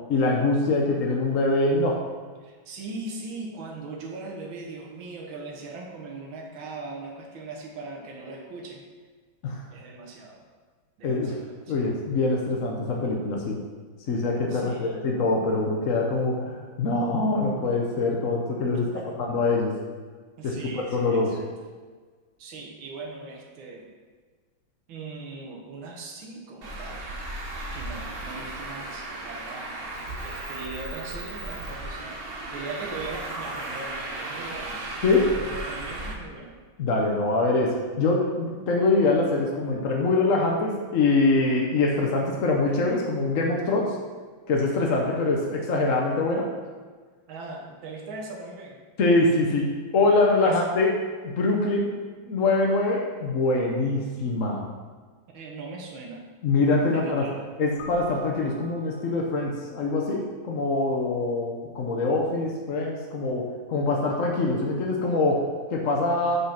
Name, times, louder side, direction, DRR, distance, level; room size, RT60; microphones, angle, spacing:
voice 1, 0.1-2.0 9.4-9.6 11.0-11.4 11.7-13.6 14.1-18.9 19.3-19.8 20.4-21.4 35.0-35.3 36.8-44.0 44.5-46.5 49.0-50.9 51.2-52.0 52.3-54.6 56.4-57.3 57.6-66.4, left 3 dB, 50° left, -1 dB, 1.1 m, -24 dB
voice 2, 2.4-8.9 9.7-10.4 11.0-11.8 14.5-15.2 18.7-19.2 20.4-21.5 22.4-23.9 24.9-27.1 27.6-29.7 30.2-32.2 32.5-35.0 35.3-36.6 47.3-48.8 50.4-50.6 55.3-56.3 56.9-57.5 66.2-66.4, right 3 dB, 80° right, 0 dB, 1.9 m, -39 dB
Traffic noise roadway noise, 26.6-36.1, right 2 dB, 40° right, 0.9 m, -35 dB
Keyboard (musical), 57.8-59.6, right 3 dB, 70° left, 1.4 m, -43 dB
6.4 x 5.6 x 5.8 m, 1.5 s
omnidirectional pair, 2.2 m